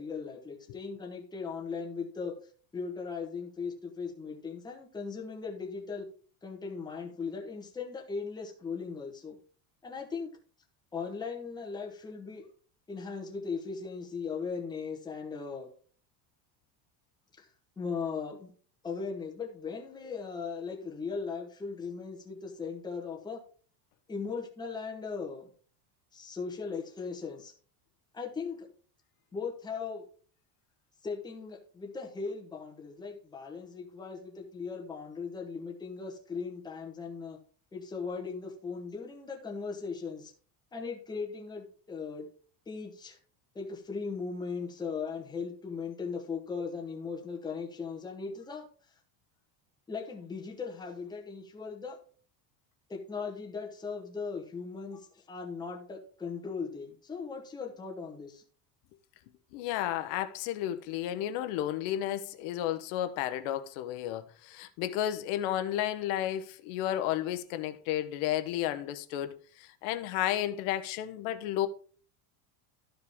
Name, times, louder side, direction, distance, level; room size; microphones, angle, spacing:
voice 1, 0.0-2.3 2.7-6.1 6.4-9.4 9.8-10.3 10.9-12.5 12.9-15.7 17.4-17.5 17.8-18.5 18.8-23.4 24.1-25.5 26.1-27.5 28.1-28.7 29.3-30.0 31.0-37.4 37.7-40.3 40.7-42.3 42.7-43.2 43.5-48.6 49.9-52.0 52.9-58.4, left 5 dB, 10° left, 1.0 m, -38 dB
voice 2, 59.5-71.7, left 12 dB, 80° left, 0.9 m, -32 dB
12.5 x 4.9 x 3.5 m
cardioid pair, 170°, 45 cm